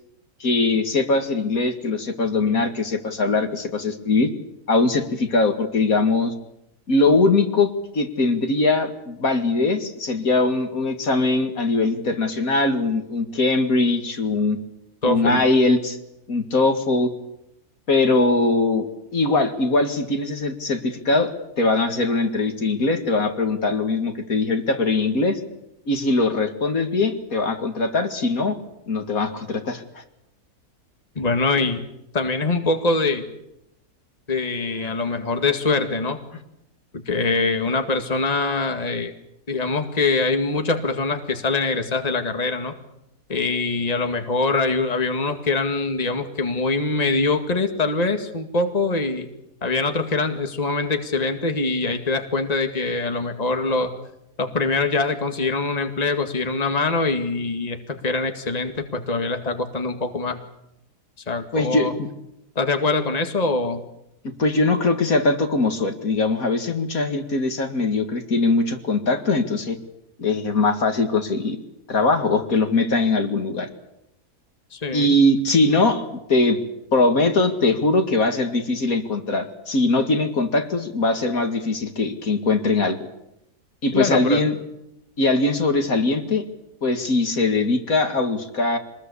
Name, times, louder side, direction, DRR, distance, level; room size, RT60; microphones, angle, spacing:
voice 1, 0.4-4.3 4.7-6.3 6.9-14.6 15.0-16.0 16.3-17.1 17.9-18.9 19.1-25.4 25.9-28.6 28.9-30.0 61.5-62.1 64.2-69.8 70.2-71.6 71.9-73.7 74.9-76.6 76.9-83.0 83.8-84.5 85.2-86.4 86.8-88.8, left 3 dB, 60° left, 6 dB, 2.5 m, -21 dB
voice 2, 15.0-15.4 31.2-31.8 32.1-33.2 34.3-36.2 37.1-39.1 39.5-42.7 43.3-49.3 49.6-53.9 54.4-60.4 61.3-61.9 62.6-63.8 74.7-75.2 83.9-84.4, left 3 dB, 25° left, 6 dB, 2.1 m, -23 dB
26.0 x 20.5 x 8.4 m, 0.82 s
omnidirectional pair, 1.7 m